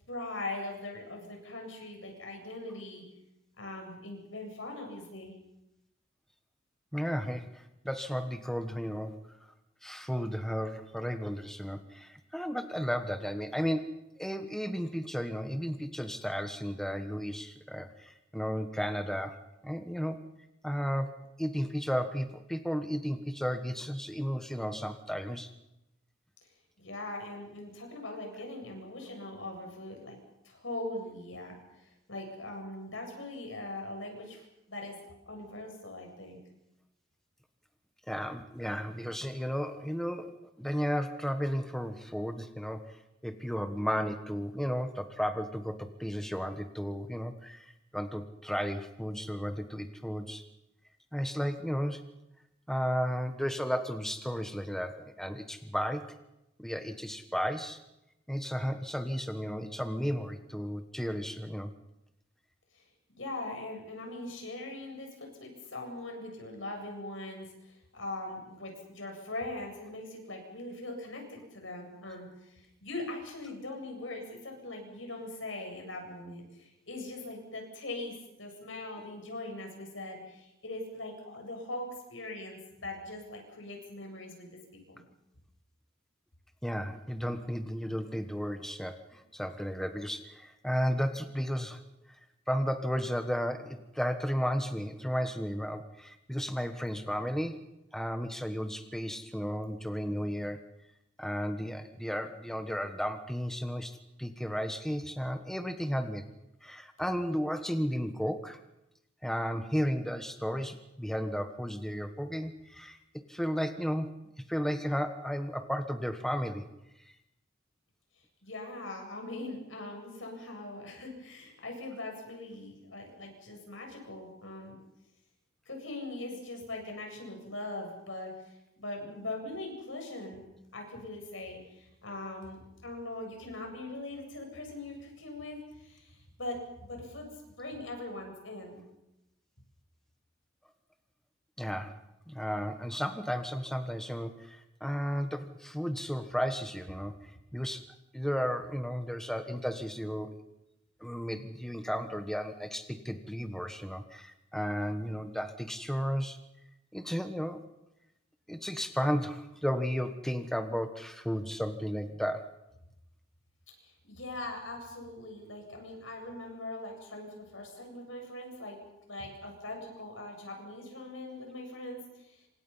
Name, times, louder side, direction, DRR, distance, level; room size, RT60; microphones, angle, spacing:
voice 1, 0.1-3.0 3.6-5.3 26.8-30.2 30.4-35.0 35.2-36.4 62.7-62.8 63.2-85.0 118.4-124.8 125.7-130.4 130.7-137.3 137.6-138.8 163.8-168.8 169.1-172.5, left 2 dB, 85° left, 3 dB, 8.0 m, -41 dB
voice 2, 6.9-9.2 9.8-19.4 19.6-20.3 20.6-25.5 38.1-50.4 51.1-52.0 52.7-56.2 56.6-57.8 58.3-61.7 86.6-91.8 92.5-97.6 97.9-100.6 101.2-106.2 106.6-108.6 109.2-113.0 113.3-114.1 114.5-116.6 141.6-142.0 142.3-147.9 148.1-150.4 151.0-156.4 156.9-157.6 158.5-162.5, equal, ahead, 7 dB, 1.3 m, -34 dB
28.0 x 25.5 x 5.7 m, 0.88 s
head